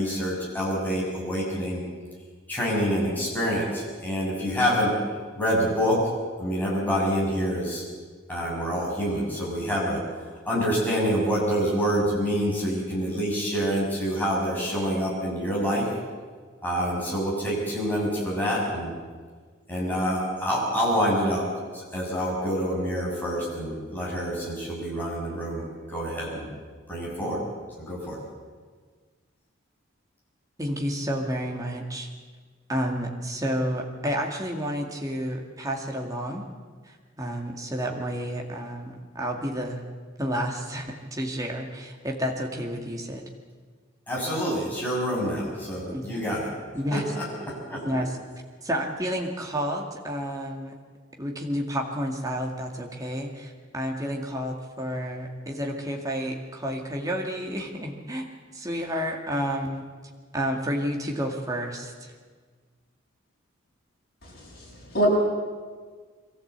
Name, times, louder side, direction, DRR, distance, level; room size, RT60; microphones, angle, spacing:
voice 1, 0.0-1.8 2.5-4.9 5.4-6.0 6.4-7.8 8.3-10.0 10.4-15.9 16.6-18.9 19.7-21.4 21.7-25.6 25.9-26.5 26.9-27.4 27.8-28.2 44.1-46.5 46.9-47.8, equal, 10° left, -5 dB, 6.8 m, -27 dB
voice 2, 30.6-32.1 32.7-36.4 36.8-39.8 40.2-43.3 45.9-46.1 46.7-47.1 47.8-48.2 48.6-50.7 51.2-58.2 58.5-59.8 60.3-62.1, equal, 15° right, 0 dB, 2.2 m, -30 dB
voice 3, 64.2-65.1, right 1 dB, 50° left, -3 dB, 7.4 m, -28 dB
23.0 x 15.0 x 8.1 m, 1.5 s
head